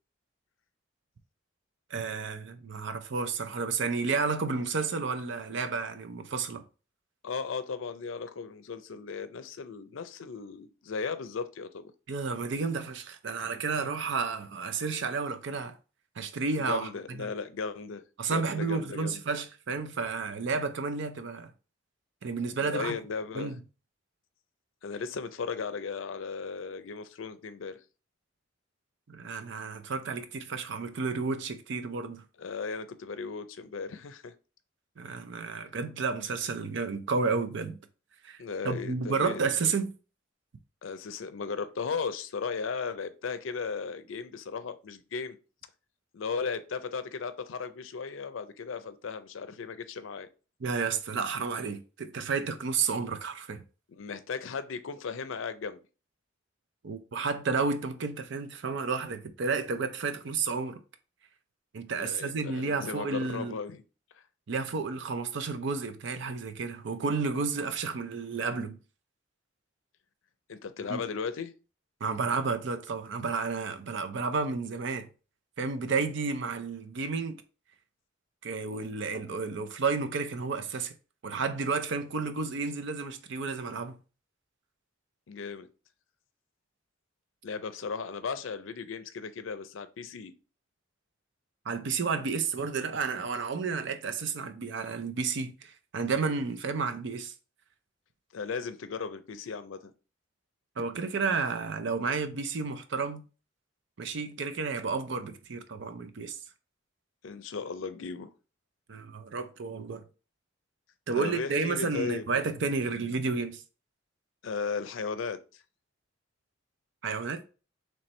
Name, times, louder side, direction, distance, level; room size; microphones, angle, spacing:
voice 1, 1.9-6.6 12.1-15.8 16.2-17.3 18.2-21.5 22.2-23.0 23.3-23.6 29.1-32.2 35.0-37.8 38.2-39.9 50.6-53.6 56.8-60.8 61.7-63.6 64.5-68.8 70.9-71.0 72.0-75.1 75.6-77.4 78.4-80.9 81.2-84.0 91.7-97.3 100.8-103.2 104.0-106.4 108.9-110.0 111.1-113.6 117.0-117.4, right 4 dB, 65° right, 0.5 m, -31 dB
voice 2, 7.2-11.8 16.7-19.2 22.6-23.5 24.8-27.8 32.4-34.3 38.4-39.5 40.8-45.4 46.1-50.3 53.9-55.8 61.9-63.8 70.5-71.5 85.3-85.7 87.4-90.3 98.3-99.9 107.2-108.3 111.2-112.4 114.4-115.6, left 5 dB, 80° left, 0.5 m, -36 dB
4.3 x 3.2 x 3.1 m
head